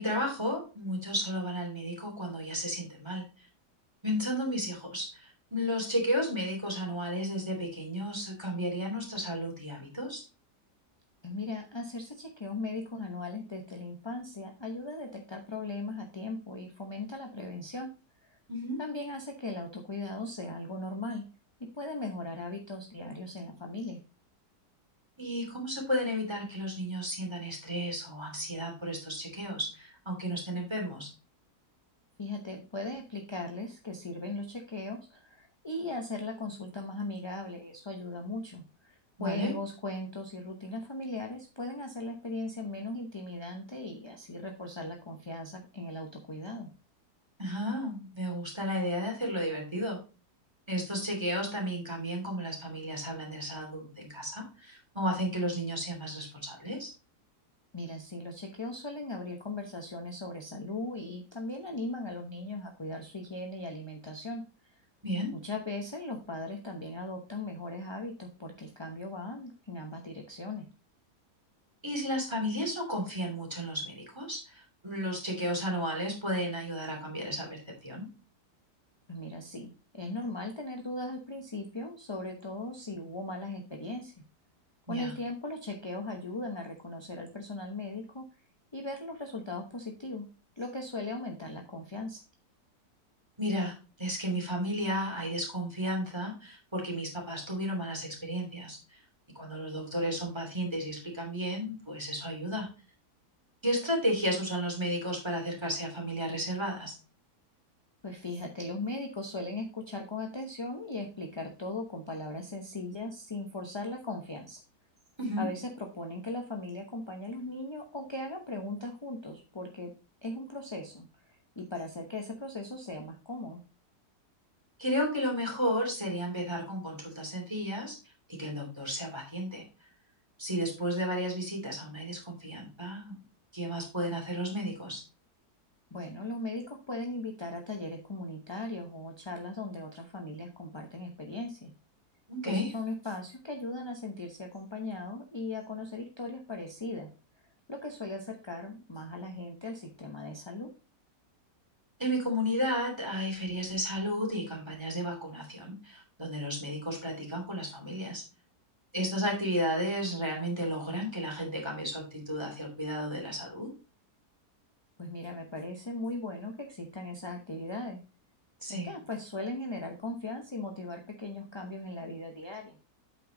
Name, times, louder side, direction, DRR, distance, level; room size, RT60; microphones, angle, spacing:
voice 1, 0.0-3.5 4.0-10.2 18.5-18.8 25.2-31.1 39.2-39.5 47.4-50.0 50.7-56.9 65.0-65.3 71.8-78.1 84.9-85.1 93.4-99.0 99.3-102.7 103.6-107.0 115.2-115.5 124.8-127.9 128.3-129.6 130.4-133.2 133.5-135.0 142.3-142.7 152.0-158.2 158.9-163.7 168.6-168.9, equal, 15° right, 0 dB, 2.8 m, -33 dB
voice 2, 11.2-17.9 18.2-18.4 18.8-21.2 21.6-24.0 32.2-46.7 57.7-64.8 65.3-70.7 79.1-84.2 84.9-88.2 88.7-90.3 90.6-92.2 108.0-114.6 115.4-115.7 115.9-119.9 120.2-123.6 135.9-141.7 142.4-147.1 147.7-150.7 165.0-168.0 168.7-172.8, left 2 dB, 25° left, 2 dB, 0.6 m, -38 dB
8.4 x 5.5 x 3.8 m, 0.33 s
omnidirectional pair, 1.8 m